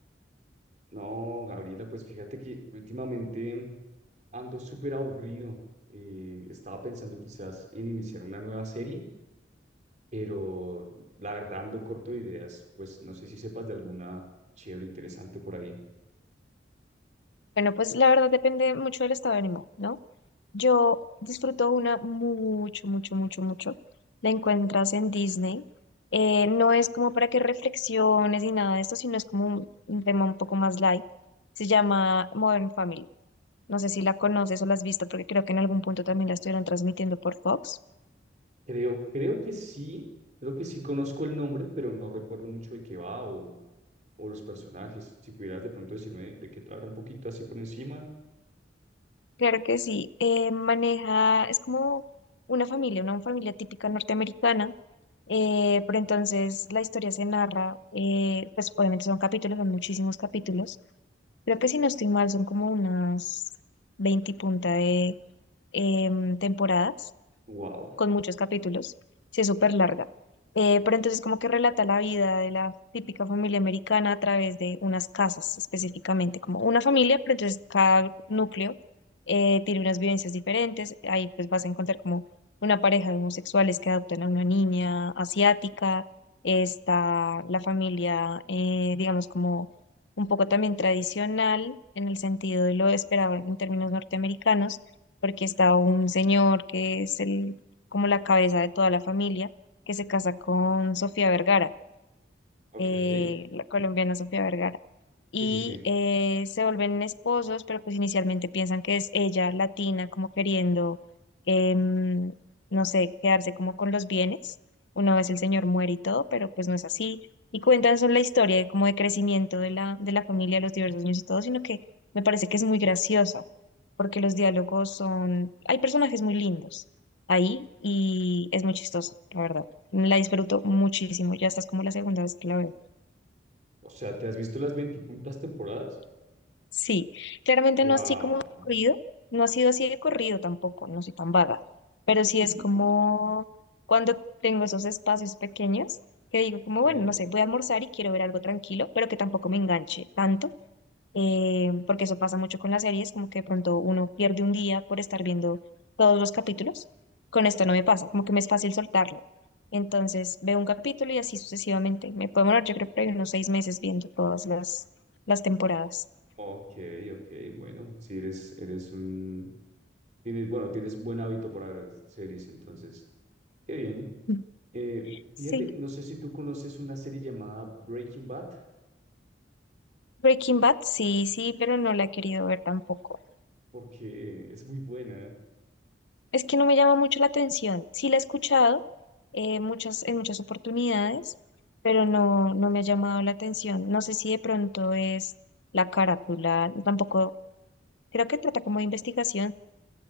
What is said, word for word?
No, Gabriela, pues fíjate que últimamente ando súper aburrido. Eh, estaba pensando quizás en iniciar una nueva serie, pero la verdad ando corto de ideas. Pues no sé si sepas de alguna chévere interesante por ahí. Bueno, pues la verdad depende mucho del estado de ánimo, ¿no? Yo disfruto una mucho, mucho, mucho, mucho. La encuentras en Disney. Eh, no es como para que reflexiones ni nada de esto, sino es como un, un tema un poco más light. Se llama Modern Family. No sé si la conoces o la has visto, porque creo que en algún punto también la estuvieron transmitiendo por Fox. Creo, creo que sí, creo que sí conozco el nombre, pero no recuerdo mucho de qué va o, o los personajes. Si pudieras de pronto decirme de, de qué trata un poquito así por encima. Claro que sí. Eh, maneja, es como una familia, una familia típica norteamericana, eh, pero entonces la historia se narra, eh, pues obviamente son capítulos, son muchísimos capítulos. Creo que si no estoy mal son como unas veinte y punta de em, temporadas con Wow. muchos capítulos. Sí, es súper larga. Eh, pero entonces como que relata la vida de la típica familia americana a través de unas casas específicamente, como una familia, pero entonces cada núcleo eh, tiene unas vivencias diferentes. Ahí pues vas a encontrar como una pareja de homosexuales que adoptan a una niña asiática. Está la familia, eh, digamos, como un poco también tradicional en el sentido de lo esperado en términos norteamericanos, porque está un señor que es el, como la cabeza de toda la familia, que se casa con Sofía Vergara, Ok. eh, la colombiana Sofía Vergara. Sí, sí, Y sí. eh, se vuelven esposos, pero pues inicialmente piensan que es ella latina, como queriendo, em, no sé, quedarse como con los bienes. Una vez el señor muere y todo, pero pues no es así. Y cuentan sobre la historia de, como de crecimiento de la, de la familia, los diversos años y todo, sino que me parece que es muy graciosa, porque los diálogos son, hay personajes muy lindos ahí y es muy chistoso, la verdad. La disfruto muchísimo, ya estás como la segunda vez que la veo. O sea, ¿te has visto las veintipuntas temporadas? Sí, claramente no así como de Wow. corrido, no ha sido así de corrido tampoco, no soy tan vaga, pero sí es como cuando tengo esos espacios pequeños que digo como, bueno, no sé, voy a almorzar y quiero ver algo tranquilo, pero que tampoco me enganche tanto, eh, porque eso pasa mucho con las series, como que de pronto uno pierde un día por estar viendo todos los capítulos. Con esto no me pasa, como que me es fácil soltarlo. Entonces veo un capítulo y así sucesivamente. Me puedo demorar yo creo que unos seis meses viendo todas las, las temporadas. Ok, ok, bueno, si eres, eres un... Tienes, bueno, tienes buen hábito para ver series, entonces, qué bien. Eh, fíjate, Sí, no sé si tú conoces una serie llamada Breaking Bad. Breaking Bad, sí, sí, pero no la he querido ver tampoco. Porque es muy buena. Es que no me llama mucho la atención. Sí la he escuchado eh, muchas, en muchas oportunidades, pero no, no me ha llamado la atención. No sé si de pronto es la carátula, tampoco, creo que trata como de investigación.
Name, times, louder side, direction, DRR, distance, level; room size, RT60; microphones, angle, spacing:
voice 1, 0.9-3.7 4.3-5.6 5.9-9.0 10.1-14.2 14.6-15.8 38.7-40.0 40.4-43.6 44.2-48.1 67.5-67.9 102.7-103.3 105.4-105.8 133.8-135.9 137.8-138.7 146.8-147.1 166.4-169.5 170.2-173.0 173.7-174.1 174.7-175.1 175.4-178.6 183.7-185.3, equal, 40° right, 4 dB, 5.0 m, -36 dB
voice 2, 17.6-20.0 20.5-23.7 24.2-25.6 26.1-31.0 31.6-33.1 33.7-37.8 49.4-52.0 52.5-54.7 55.3-60.8 61.5-63.4 64.0-65.1 65.7-66.9 68.0-68.9 69.3-70.1 70.5-78.8 79.3-82.2 82.6-86.0 86.4-89.7 90.2-94.8 95.2-97.6 97.9-99.5 99.9-101.7 102.8-104.8 105.3-111.0 111.5-112.3 112.7-114.5 115.0-117.2 117.5-121.8 122.1-123.4 124.0-126.8 127.3-129.6 129.9-132.7 136.8-139.0 139.3-141.6 142.1-143.4 143.9-145.9 146.3-150.5 151.1-155.6 156.0-156.8 157.3-159.2 159.7-164.8 165.3-166.0 174.3-174.4 175.5-175.7 180.2-183.0 186.3-188.8 189.3-191.3 191.8-195.3 195.7-197.3 198.1-199.5, left 3 dB, 80° left, 17 dB, 0.7 m, -25 dB
30.0 x 15.5 x 8.4 m, 1.0 s
head